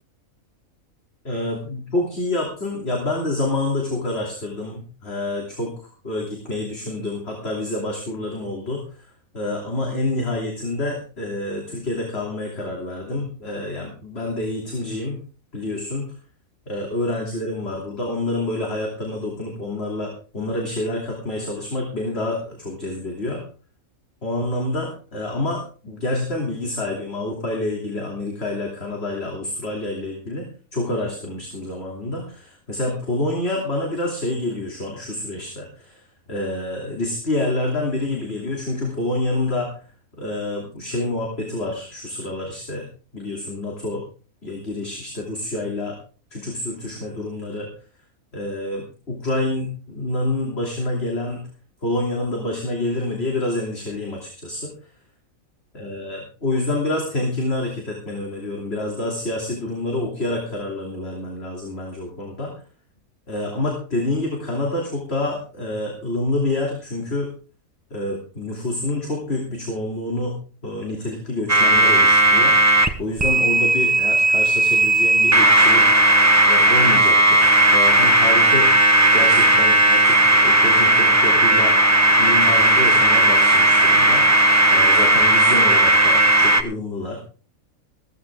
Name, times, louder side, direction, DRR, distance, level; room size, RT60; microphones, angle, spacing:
voice 1, 1.2-9.1 9.3-15.2 15.5-16.1 16.7-23.4 24.2-39.7 40.2-42.9 43.1-44.0 44.4-46.0 46.3-47.7 48.3-51.4 51.8-54.7 55.7-62.5 63.3-67.3 67.9-70.4 70.6-72.5 73.0-76.1 76.4-78.7 79.1-81.8 82.2-87.2, left 2 dB, 45° left, 0 dB, 3.2 m, -27 dB
sound 1, 71.5-72.9 73.2-86.6, right 1 dB, 15° right, 0.9 m, -15 dB
16.0 x 13.5 x 3.7 m, 0.38 s
omnidirectional pair, 1.5 m